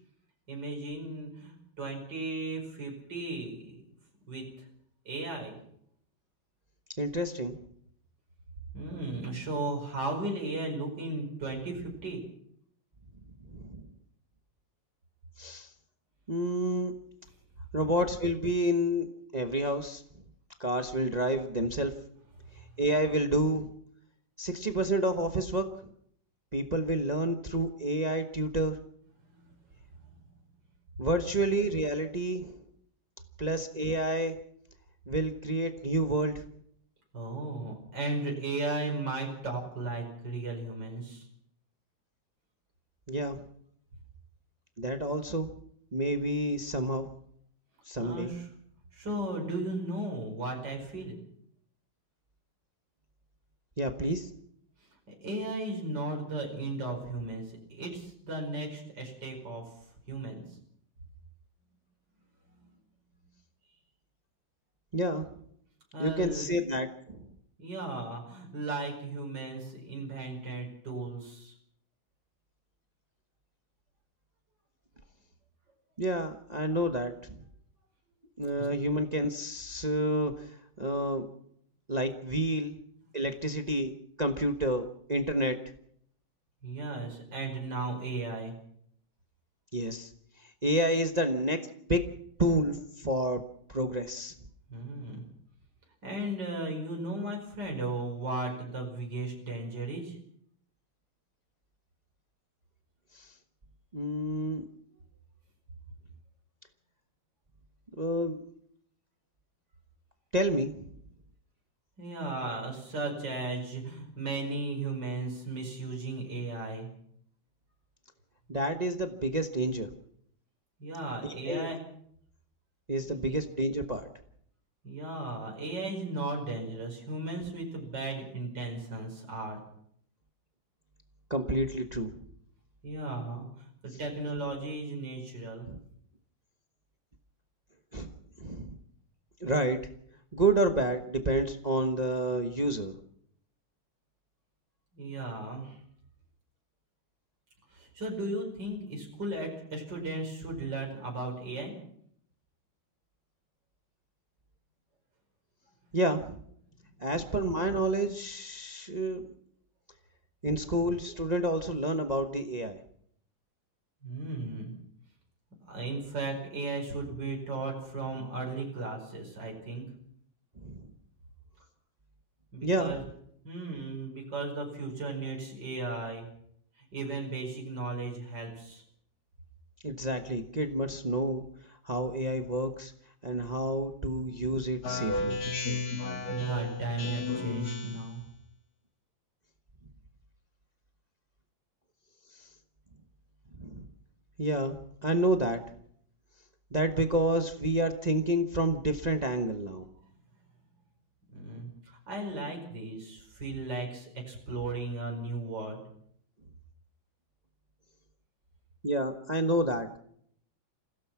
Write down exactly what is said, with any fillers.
Imagine twenty fifty with A I. Interesting. Hmm. So, how will A I look in twenty fifty? Hmm. Robots will be in every house. Cars will drive themselves. A I will do sixty percent of office work. People will learn through A I tutor. Virtually reality plus A I will create new world. Oh, and A I might talk like real humans. Yeah, that also maybe somehow Uh, someday. sh- so, do you know what I feel? Yeah, please. A I is not the end of humans, it's the next step of humans. Yeah, you can Uh, say that. yeah, like humans invented tools. Yeah, I know that. Uh, human can s- uh, uh, like wheel, electricity, computer, internet. Yes, and now A I. Yes, A I is the next big tool for progress. Hmm. And uh, you know, my friend, uh, what the biggest danger is? Mm, uh, tell me. Yeah, such as many humans misusing A I. That is the biggest danger. Yeah, A I A I. is the biggest danger part. Yeah, A I is not dangerous. Humans with bad intentions are. Completely true. Yeah, the technology is natural. Right. Good or bad depends on the user. Yeah. So, do you think school at students should learn about A I? Yeah. As per my knowledge, uh, in school, students also learn about the A I. Hmm. In fact, A I should be taught from early classes, I think, because Yeah, hmm, because the future needs A I. Even basic knowledge helps. exactly. Kid must know how A I works and how to use it safely. Yeah, time have changed now. Yeah, I know that. That because we are thinking from different angle now. Mm. I like this. Feel like exploring a new world. Yeah, I know that.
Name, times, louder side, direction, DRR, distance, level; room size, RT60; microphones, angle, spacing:
voice 1, 0.5-3.8 4.3-4.7 5.1-5.6 8.7-12.3 29.3-29.5 37.1-41.3 48.0-48.5 48.9-51.2 55.2-59.6 60.1-60.4 65.9-66.5 67.6-71.5 78.6-78.7 86.6-88.5 94.7-95.2 96.0-100.2 112.0-116.9 120.8-121.8 123.1-123.2 124.8-129.6 132.8-135.7 144.9-145.8 147.7-151.8 164.0-164.7 165.7-169.9 172.5-173.0 173.4-176.3 176.8-178.8 186.3-188.2 201.3-205.8, right 2 dB, 60° right, 1 dB, 5.7 m, -36 dB
voice 2, 7.0-7.6 13.5-13.9 15.4-15.7 16.3-16.9 17.7-19.1 19.3-20.0 20.6-21.9 22.8-23.7 24.4-25.7 26.5-28.8 31.0-32.6 33.4-34.4 35.1-36.4 43.1-43.4 44.8-45.5 45.9-47.1 47.9-48.3 53.8-54.3 64.9-65.3 66.0-67.3 76.0-77.4 78.4-81.3 81.9-82.8 83.1-85.6 89.7-90.1 90.6-92.0 92.4-93.4 93.7-94.3 103.1-103.3 103.9-104.7 108.0-108.4 110.3-110.9 118.5-119.9 121.2-121.8 122.9-124.1 127.4-127.5 131.3-132.1 135.7-135.8 137.9-138.1 138.4-138.8 139.4-139.8 140.3-143.0 155.9-156.4 157.0-159.2 160.4-162.8 170.6-170.9 172.6-172.9 179.8-181.4 181.8-182.9 183.2-185.4 192.4-192.5 193.5-193.9 194.4-195.6 196.7-199.9 208.8-209.9, right 1 dB, 25° right, 6 dB, 1.0 m, -29 dB
Speech synthesizer, 184.8-188.2, left 3 dB, 50° left, 2.0 m, -33 dB
27.0 x 16.5 x 6.0 m, 0.67 s
omnidirectional pair, 2.2 m